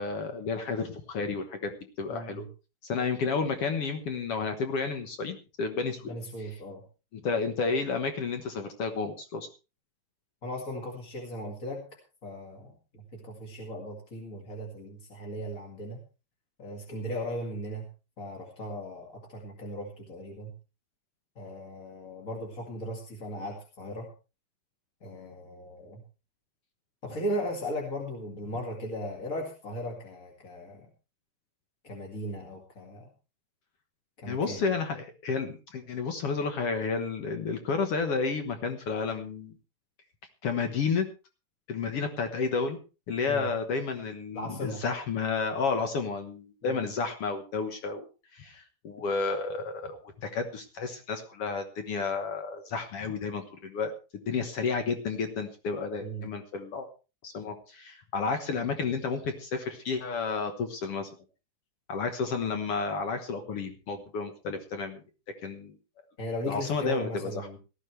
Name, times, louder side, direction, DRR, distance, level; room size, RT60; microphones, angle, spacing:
voice 1, 0.0-2.4 2.8-6.1 6.4-6.6 7.1-9.5 34.2-39.5 40.4-41.1 41.7-42.8 43.1-48.0 48.3-53.9 54.3-56.9 57.2-61.1 61.9-65.0 65.4-65.7 66.5-67.3, left 4 dB, 70° left, 7 dB, 1.4 m, -31 dB
voice 2, 2.1-2.5 6.1-6.8 10.4-16.0 16.6-17.9 18.2-20.5 21.4-24.1 25.0-26.0 27.0-30.9 31.8-33.1 34.2-34.7 43.2-43.5 44.3-44.8 46.6-46.8 56.0-56.3 66.2-67.6, equal, 30° left, 0 dB, 1.7 m, -37 dB
18.0 x 13.5 x 3.3 m, 0.32 s
omnidirectional pair, 4.5 m